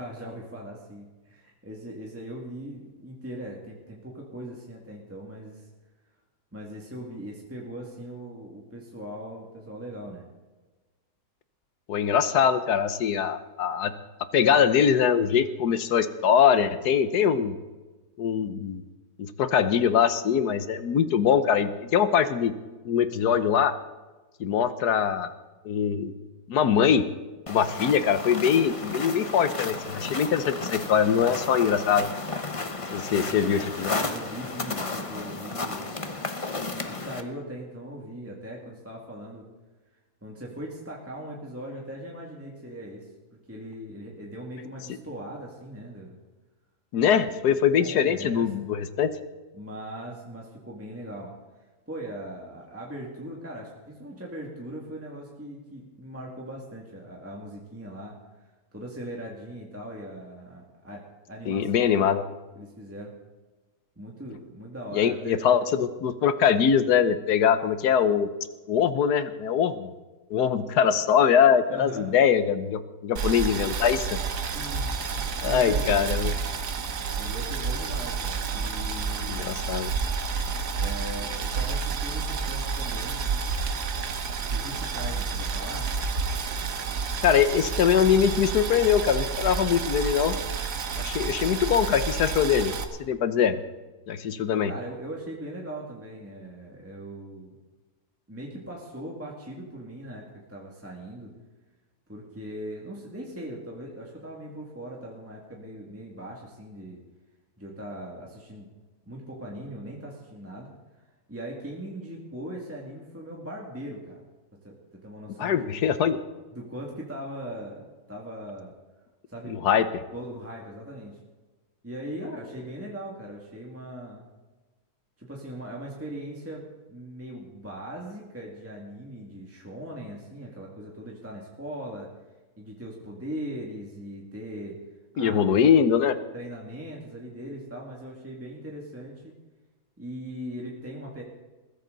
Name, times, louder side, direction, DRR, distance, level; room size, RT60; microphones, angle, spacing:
voice 1, 0.0-5.7 6.5-10.3 34.1-36.2 36.9-39.5 40.2-46.2 47.0-47.2 47.8-48.5 49.5-51.3 51.9-62.1 62.6-63.2 64.0-65.5 71.7-72.1 73.3-73.7 74.5-76.1 77.2-79.4 80.8-83.3 84.4-85.9 94.7-97.6 98.3-101.3 102.1-107.0 107.6-108.7 109.0-111.0 111.3-114.2 114.6-115.8 116.5-118.7 119.3-119.6 120.1-121.2 121.8-124.2 125.2-132.2 132.6-134.8 135.1-135.7 136.3-139.3 140.0-141.2, right 1 dB, 10° right, -2 dB, 2.3 m, -40 dB
voice 2, 11.9-13.9 14.3-17.6 18.2-18.8 19.2-22.5 22.8-23.8 24.4-25.3 25.6-26.1 26.5-27.1 27.5-32.1 32.9-34.0 46.9-49.1 61.5-62.2 64.9-68.3 68.7-69.9 70.3-74.2 75.4-76.3 79.3-79.9 87.2-90.4 91.0-92.7 93.0-93.6 94.1-94.7 115.4-116.2 119.5-120.0 135.2-136.2, left 8 dB, 80° left, 12 dB, 1.5 m, -22 dB
sound 1, 27.5-37.2, left 3 dB, 25° left, 1.0 m, -33 dB
Boiling, 73.2-92.8, right 5 dB, 85° right, 1.8 m, -30 dB
21.5 x 15.0 x 4.1 m, 1.2 s
omnidirectional pair, 1.7 m